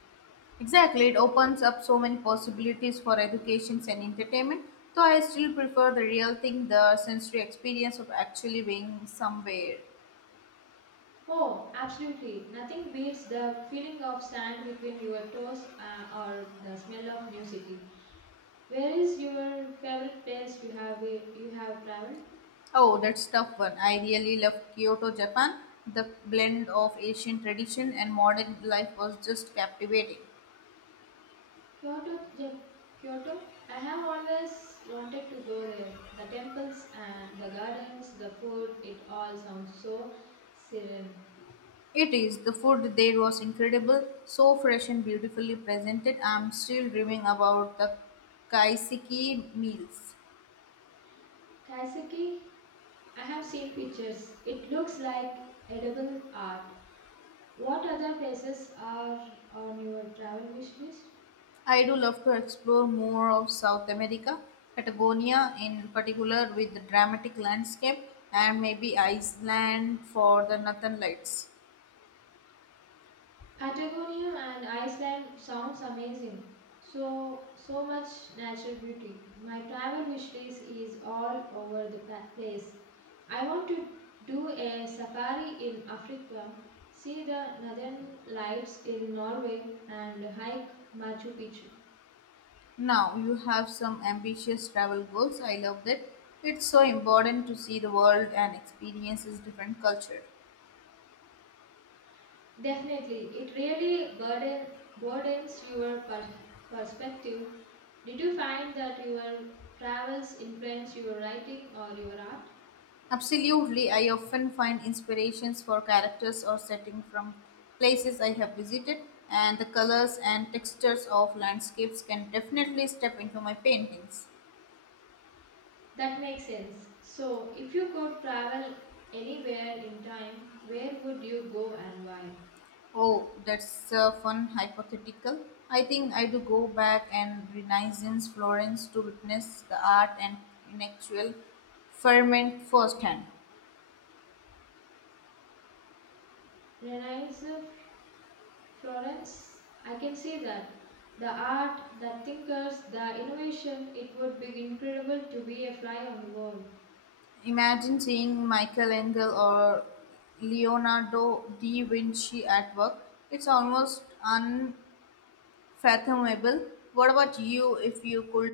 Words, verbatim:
Exactly, it opens up so many possibilities for education and entertainment. Though I still prefer the real thing, the sensory experience of actually being somewhere. Oh, absolutely. Nothing beats the feeling of sand between your toes uh, or the smell of new city. Where is your favorite place you have you have traveled? Oh, that's tough one. I really loved Kyoto, Japan. The blend of Asian tradition and modern life was just captivating. Kyoto, Jap- Kyoto. I have always wanted to go there. The temples and the gardens, the food, it all sounds so serene. It is. The food there was incredible, so fresh and beautifully presented. I'm still dreaming about the kaiseki meals. Kaiseki, I have seen pictures. It looks like edible art. What other places are on your travel wish list? I do love to explore more of South America, Patagonia in particular with the dramatic landscape, and maybe Iceland for the Northern Lights. Patagonia and Iceland sounds amazing. So so much natural beauty. My travel wish list is all over the pa- place. I want to do a safari in Africa, see the northern lights in Norway and hike Machu Picchu. Now you have some ambitious travel goals. I love that. It's so important to see the world and experiences different culture. Definitely, it really burden burdens your per- perspective. Did you find that your travels influence your writing or your art? Absolutely, I often find inspirations for characters or setting from places I have visited, and the colors and textures of landscapes can definitely step into my paintings. That makes sense. So, if you could travel anywhere in time, where would you go and why? Oh, that's a fun hypothetical. I think I do go back and Renaissance Florence to witness the art and intellectual ferment firsthand. Renaissance Florence, I can see that. The art, the thinkers, the innovation, it would be incredible to be a fly on the wall. Imagine seeing Michelangelo or Leonardo da Vinci at work. It's almost unfathomable. What about you if you could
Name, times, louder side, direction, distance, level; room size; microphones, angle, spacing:
voice 1, 0.6-4.6 5.0-9.8 22.7-25.6 25.9-30.1 41.9-44.1 44.4-48.0 48.5-49.9 61.7-64.4 64.8-68.0 68.3-71.2 92.8-96.1 96.4-100.2 113.1-117.3 117.8-119.0 119.3-120.5 120.8-124.0 132.9-133.7 133.9-135.4 135.7-139.5 139.7-140.4 140.7-141.3 142.0-143.3 157.4-159.9 160.4-163.0 163.3-164.7 165.8-166.6 166.9-168.5, left 7 dB, 85° left, 0.4 m, -27 dB
voice 2, 11.3-18.2 18.7-22.2 31.8-32.5 33.0-33.4 33.7-40.1 40.7-41.1 51.7-52.4 53.2-55.3 55.7-56.6 56.9-57.0 57.6-61.1 73.6-76.4 76.8-82.6 83.3-83.9 84.2-86.5 87.0-90.6 90.9-91.7 102.6-104.7 105.0-106.4 106.7-107.5 108.0-109.5 109.8-112.4 125.9-126.7 127.0-128.7 129.1-132.4 146.8-147.9 148.8-149.5 149.8-150.6 151.2-156.6, right 2 dB, 55° right, 3.8 m, -36 dB
19.5 x 8.4 x 2.2 m
head